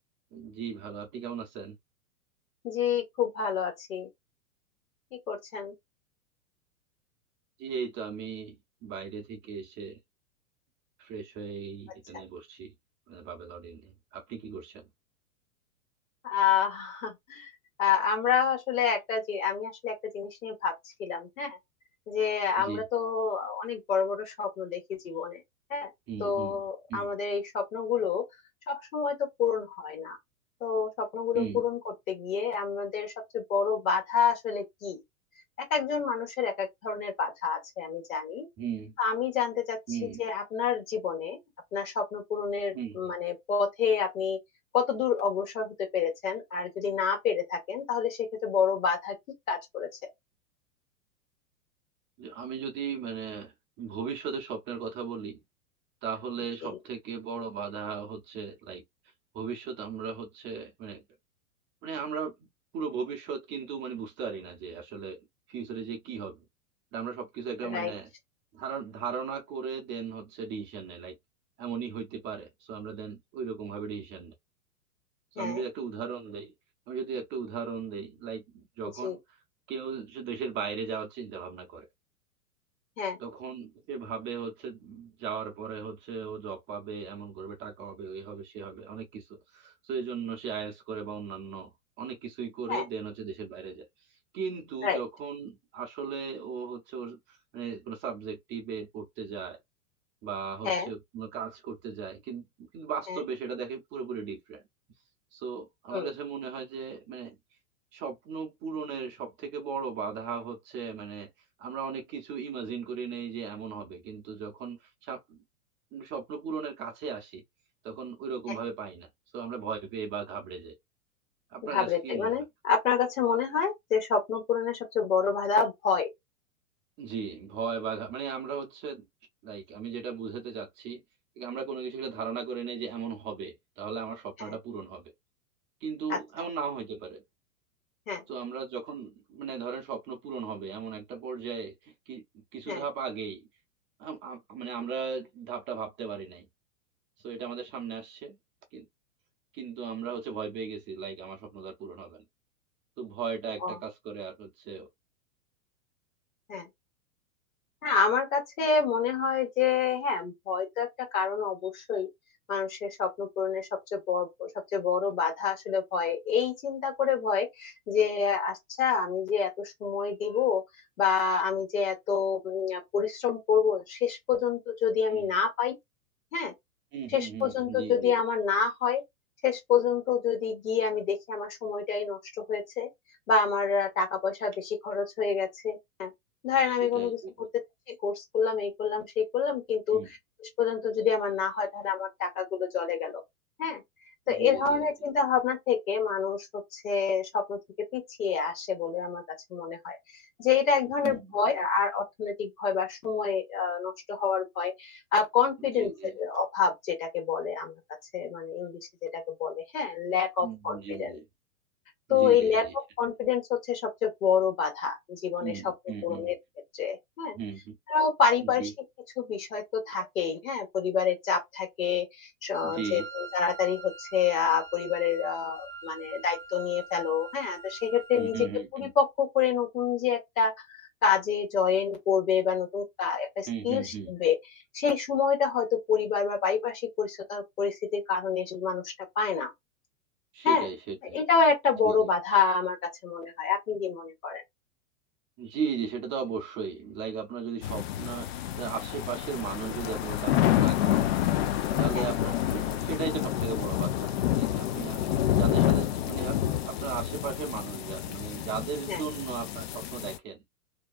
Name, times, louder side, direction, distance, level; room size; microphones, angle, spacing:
voice 1, 0.3-1.8 7.6-8.6 8.8-10.0 11.0-12.7 13.1-14.9 22.6-22.8 26.1-26.6 26.9-27.2 31.3-31.7 38.6-38.9 39.9-40.2 42.7-43.0 52.2-55.4 56.0-58.8 59.3-61.0 61.8-62.3 62.7-65.2 65.5-66.4 66.9-68.1 68.5-71.1 71.6-74.3 75.3-76.5 76.9-79.4 79.7-81.9 83.2-91.7 92.0-93.8 94.3-99.6 100.2-104.6 105.3-107.3 107.9-111.3 111.6-115.4 115.9-117.4 117.8-120.7 121.5-122.4 127.0-129.0 129.4-131.0 131.4-135.1 135.8-137.2 138.3-143.5 144.0-146.5 147.2-148.4 148.7-148.8 149.5-152.2 153.0-154.9 175.1-175.3 176.9-178.2 186.6-187.5 189.9-190.1 194.3-194.9 201.0-201.3 205.7-206.1 210.4-211.2 212.1-212.7 215.4-216.3 217.3-217.8 218.4-218.7 222.6-223.1 228.2-228.9 233.5-234.1 240.3-241.2 241.8-242.1 245.4-251.0 251.7-260.4, right 6 dB, 25° right, 0.6 m, -37 dB
voice 2, 2.6-4.1 5.3-5.7 16.2-17.5 17.8-20.7 21.0-21.6 22.1-25.4 25.7-25.9 26.2-28.2 28.7-30.2 30.6-31.8 32.1-35.0 35.6-38.5 39.0-41.4 41.7-44.4 44.7-49.1 49.5-49.9 56.6-56.8 67.6-67.9 75.4-75.7 79.0-79.2 83.0-83.2 92.7-92.8 94.8-95.0 100.6-100.9 103.1-103.2 105.9-106.1 121.7-126.1 136.1-136.2 138.1-138.2 142.7-142.8 153.6-153.8 156.5-156.7 157.8-162.1 162.5-170.6 171.0-175.7 176.3-176.5 177.1-179.0 179.4-182.9 183.3-186.1 186.4-187.5 187.9-190.2 190.6-193.2 193.6-193.8 194.3-196.5 196.7-197.6 197.9-199.2 199.5-200.0 200.4-207.7 208.1-211.2 212.1-215.7 216.0-216.3 216.7-217.3 217.9-218.7 219.2-239.5 240.4-240.7 241.1-242.8 243.0-244.4 251.9-252.1 258.9-259.0, left 6 dB, 65° left, 1.4 m, -28 dB
Wind instrument woodwind instrument, 222.5-228.6, right 5 dB, 5° left, 0.8 m, -44 dB
sound 1, 247.6-260.2, left 12 dB, 45° left, 0.4 m, -28 dB
2.7 x 2.1 x 2.4 m
hypercardioid pair, 110°, 43 cm